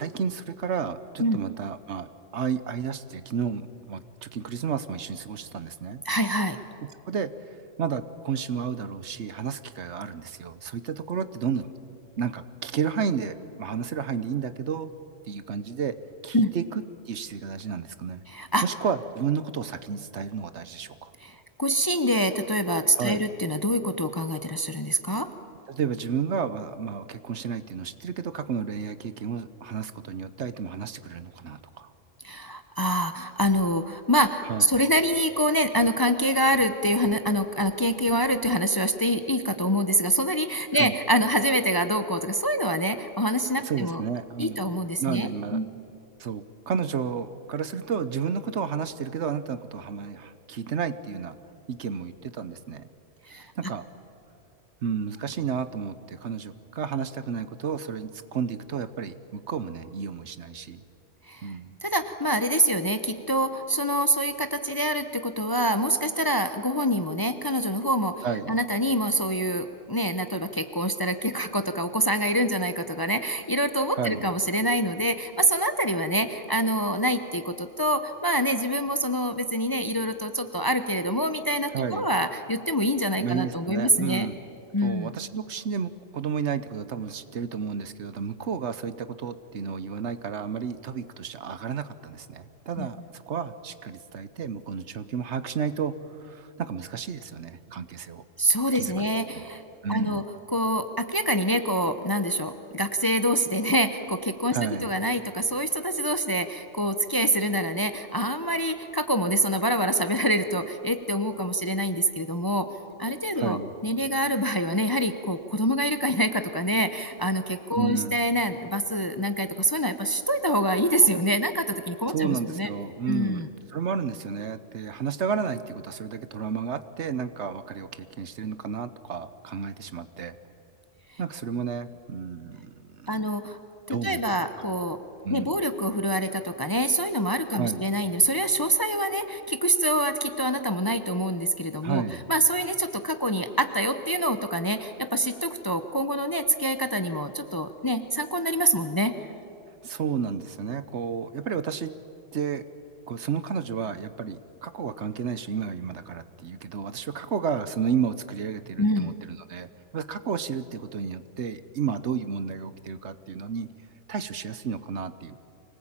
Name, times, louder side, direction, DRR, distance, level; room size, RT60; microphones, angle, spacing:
voice 1, 0.0-2.1 2.3-6.0 7.1-7.3 7.8-11.7 12.2-14.9 15.3-16.0 16.2-16.6 17.1-18.2 18.6-21.1 23.0-23.2 25.7-31.9 34.5-34.6 40.7-40.9 43.6-44.6 45.0-45.6 46.2-51.3 51.7-52.9 53.3-53.8 54.8-60.8 61.4-61.8 68.2-68.6 74.0-74.3 81.7-82.1 83.2-84.3 84.8-96.0 96.2-98.2 98.7-98.9 99.3-99.4 99.8-100.2 104.5-104.9 113.3-113.7 117.7-118.2 122.1-123.4 123.7-130.4 131.2-133.1 133.9-134.2 135.2-135.5 137.5-137.8 141.8-142.2 149.8-152.0 152.3-152.6 153.1-159.7 159.9-163.7 164.1-165.4, right 7 dB, 65° right, 13 dB, 1.1 m, -31 dB
voice 2, 6.0-6.6 16.3-16.5 18.3-18.6 21.2-25.3 32.2-44.0 44.4-45.7 53.3-53.5 61.3-61.5 61.8-84.3 84.7-85.1 92.8-92.9 98.4-99.6 99.9-100.2 100.5-112.7 113.0-122.7 123.1-123.5 133.1-133.6 133.9-135.0 135.3-142.0 142.3-149.2 158.8-159.1, right 1 dB, 20° left, 9 dB, 0.7 m, -25 dB
25.0 x 18.5 x 8.8 m, 2.7 s
omnidirectional pair, 1.3 m